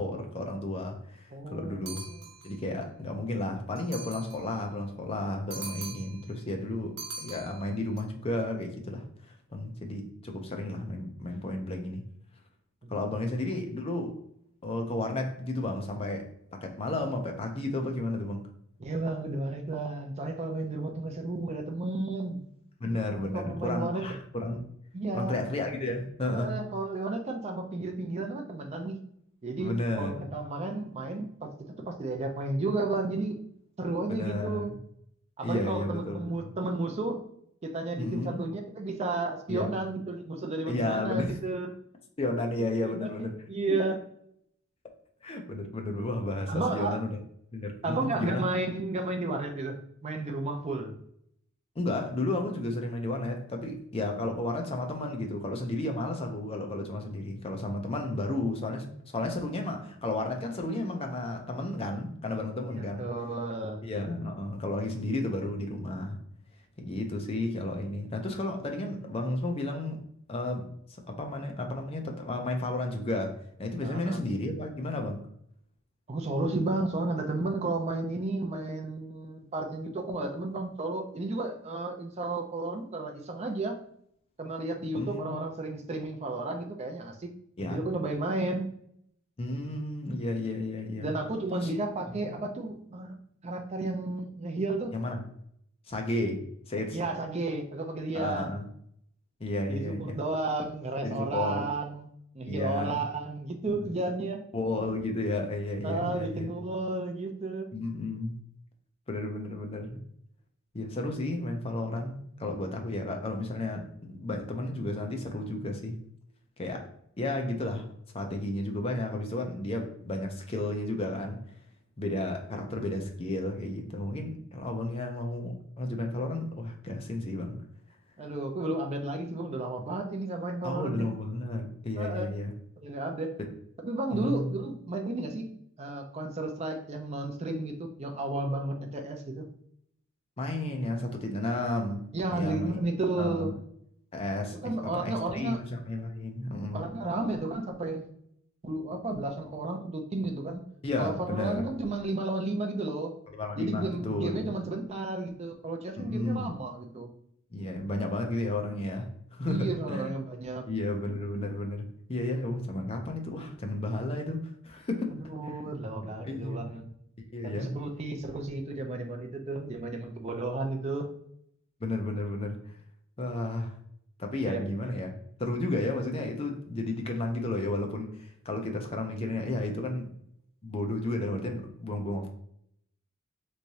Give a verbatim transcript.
ke orang tua oh. kalau dulu. Jadi kayak nggak mungkin lah, paling ya pulang sekolah, pulang sekolah baru main. Terus ya dulu ya main di rumah juga kayak gitulah. Jadi cukup sering lah main, main point blank ini. Kalau abangnya sendiri dulu uh, ke warnet gitu bang, sampai paket malam, sampai pagi gitu apa gimana tuh bang? Iya bang, ke warnet bang. Soalnya kalau main di rumah tuh nggak seru, nggak ada temen. Benar benar, kurang kurang iya. kurang teriak-teriak gitu ya. Nah, kalau di warnet kan sama pinggir-pinggiran kan temenan nih. Jadi bener. Kalau kita main, main pas kita tuh pasti diajak main juga bang, jadi seru aja gitu. Apalagi iya, kalau iya, temen, temen musuh, kitanya di tim hmm. satunya kita bisa spionan iya. gitu, musuh dari mana iya, gitu. Spionan iya iya benar-benar. Iya. Bener-bener wah bahasa apa, spionan udah. Bener. Abang nggak nggak main nggak main di warnet gitu, main di rumah full. Enggak, dulu aku juga sering main di warnet, tapi ya kalau ke warnet sama teman gitu. Kalau sendiri ya malas aku kalau kalau cuma sendiri. Kalau sama teman baru, soalnya soalnya serunya emang kalau warnet kan serunya emang karena temen kan, karena bareng temen kan. Iya, uh, kalau lagi sendiri tuh baru di rumah. Kayak gitu sih kalau ini. Nah, terus kalau tadi kan Bang Usmo bilang uh, apa mana apa namanya tetap uh, main Valorant juga. Nah, itu biasanya mainnya sendiri apa gimana, Bang? Aku solo sih, Bang. Soalnya ada temen kalau main ini, main party gitu aku nggak ada temen bang, solo. Ini juga uh, install Valorant karena iseng aja, karena lihat di YouTube hmm. orang-orang sering streaming Valorant gitu kayaknya asik, ya. Jadi aku nyobain main. Hmm, iya iya iya. iya. Dan aku cuma bisa pakai apa tuh uh, karakter yang nge-heal tuh? Yang mana? Sage, Sage. Iya Sage, aku pakai dia. Uh, iya iya. Support iya. doang, ngeres orang, nge-heal yeah. orang, gitu kerjaannya. Wall gitu ya, iya iya. Ah, bikin iya. wall gitu. Mm-hmm. Bener bener bener ya seru sih main Valorant kalau buat aku ya. Kalau misalnya banyak teman juga nanti seru juga sih, kayak ya gitulah, strateginya juga banyak. Habis itu kan dia banyak skillnya juga kan, beda karakter beda skill kayak gitu. Mungkin kalau abangnya mau lanjut main Valorant, wah gasin sih bang. Aduh aku belum update lagi sih bang, udah lama banget ini gak main Valorant. Oh udah lama banget, iya iya iya nggak update. Tapi bang dulu hmm. dulu main ini nggak sih Uh, Counter Strike yang non stream gitu, yang awal banget E T S gitu? Main yang satu titik enam. Ya, yang itu. S, kan orangnya orangnya orangnya rame tuh kan, sampai puluh apa belasan orang untuk tim gitu kan. Iya. Kalau Valorant kan cuma lima lawan lima gitu loh. lima lawan lima gitu. Jadi game-nya cuma sebentar gitu. Kalau C S kan hmm. game-nya lama gitu. Iya, banyak banget gitu ya orangnya. Iya, orangnya banyak. Iya, benar benar benar. Iya ya, oh zaman kapan itu? Wah, zaman bahala itu. Aduh, lama banget itu bang. Iya, tapi seru sih, seru sih itu zaman-zaman itu tuh, zaman-zaman kebodohan itu. Bener bener bener. Wah, tapi ya gimana ya? Seru juga ya, maksudnya itu jadi dikenang gitu loh ya, walaupun kalau kita sekarang mikirnya ya itu kan bodoh juga, dalam artian buang-buang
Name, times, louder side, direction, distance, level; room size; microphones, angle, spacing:
voice 1, 0.0-2.0 2.4-12.0 12.9-14.2 14.6-18.5 22.8-24.6 25.1-26.6 29.6-30.3 34.1-34.7 35.4-36.3 38.0-38.4 39.5-39.7 40.7-41.4 42.2-43.4 43.7-43.8 45.2-47.2 47.5-48.4 51.8-63.1 63.8-66.2 66.8-70.0 70.3-70.7 71.1-75.2 84.9-85.4 87.6-87.8 89.4-91.1 91.5-91.7 92.2-92.3 94.9-95.2 95.9-97.0 98.1-98.6 99.4-100.2 101.0-101.6 102.5-103.0 103.8-103.9 104.5-106.5 107.7-108.3 109.1-110.0 110.7-116.0 116.6-116.9 117.2-117.9 118.1-121.4 122.0-127.6 130.6-132.5 134.1-134.6 140.4-142.8 143.2-143.5 144.1-146.8 150.8-151.7 153.3-154.5 156.0-156.5 157.5-160.1 160.7-165.1 166.2-166.6 167.2-167.7 171.8-172.7 173.2-173.7 174.2-175.1 175.4-180.1 180.6-182.3, left 2 dB, 30° left, 0.5 m, -33 dB
voice 2, 1.3-2.3 13.1-13.3 18.8-22.4 23.2-24.1 24.9-25.4 26.3-29.0 29.4-33.4 33.8-34.7 35.4-37.2 37.6-41.7 42.8-44.0 46.5-47.0 47.8-50.9 62.7-63.8 73.8-74.2 76.1-83.8 84.4-87.3 87.6-88.7 91.0-93.2 93.4-95.0 96.9-98.5 99.7-102.1 102.3-104.4 105.8-107.7 128.2-131.1 132.0-132.4 132.8-133.4 133.8-135.5 135.8-139.5 142.1-143.5 144.6-145.6 146.7-148.1 148.6-150.6 151.0-153.1 153.6-157.1 159.4-160.7 165.3-166.9 167.5-171.1 174.4-174.9, right 2 dB, 30° right, 0.5 m, -33 dB
sound 1, 1.8-2.6 3.7-4.5 5.5-6.3 7.0-8.0, right 4 dB, 55° right, 0.9 m, -42 dB
3.5 x 3.1 x 2.7 m
head